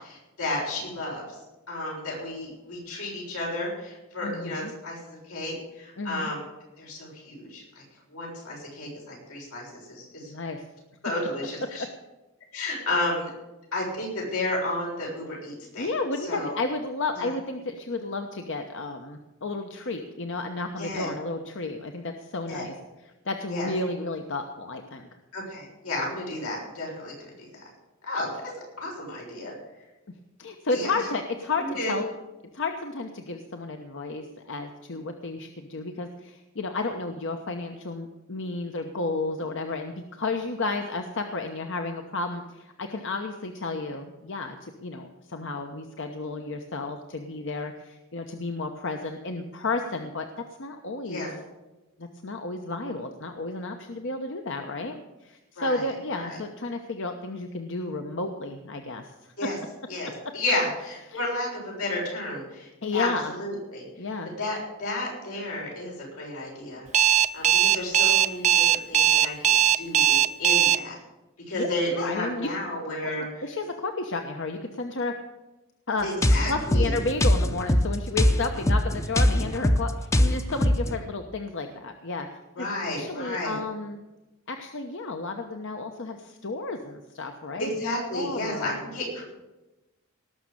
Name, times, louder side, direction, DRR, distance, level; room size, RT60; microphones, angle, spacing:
voice 1, 0.0-1.4 1.7-6.4 6.8-7.8 8.1-10.3 11.0-11.8 12.5-13.3 13.7-15.9 16.2-16.6 17.1-17.3 20.8-21.1 22.5-22.6 23.5-23.7 25.3-27.1 27.5-27.7 28.1-28.3 28.8-29.5 30.7-30.9 31.6-31.9 51.1-51.4 55.6-55.8 56.1-56.4 59.4-59.6 59.9-63.9 64.4-69.5 69.8-70.9 71.5-73.3 76.0-76.9 82.6-83.6 87.6-89.2, left 1 dB, 90° left, -3 dB, 6.9 m, -32 dB
voice 2, 4.2-4.7 6.0-6.3 10.3-10.6 15.8-22.7 23.2-25.1 30.4-32.0 32.5-50.3 50.6-51.3 52.0-59.3 61.1-61.2 62.8-63.3 64.0-64.3 71.6-71.7 72.0-72.5 73.2-75.2 75.9-76.1 76.5-82.3 82.6-82.7 83.0-84.0 84.5-87.7 88.1-88.8, left 3 dB, 60° left, 5 dB, 1.0 m, -32 dB
Alarm, 66.9-70.8, right 10 dB, 35° right, 0.4 m, -19 dB
sound 1, 76.2-80.9, left 1 dB, 15° left, 0.7 m, -22 dB
18.5 x 6.4 x 8.5 m, 1.0 s
head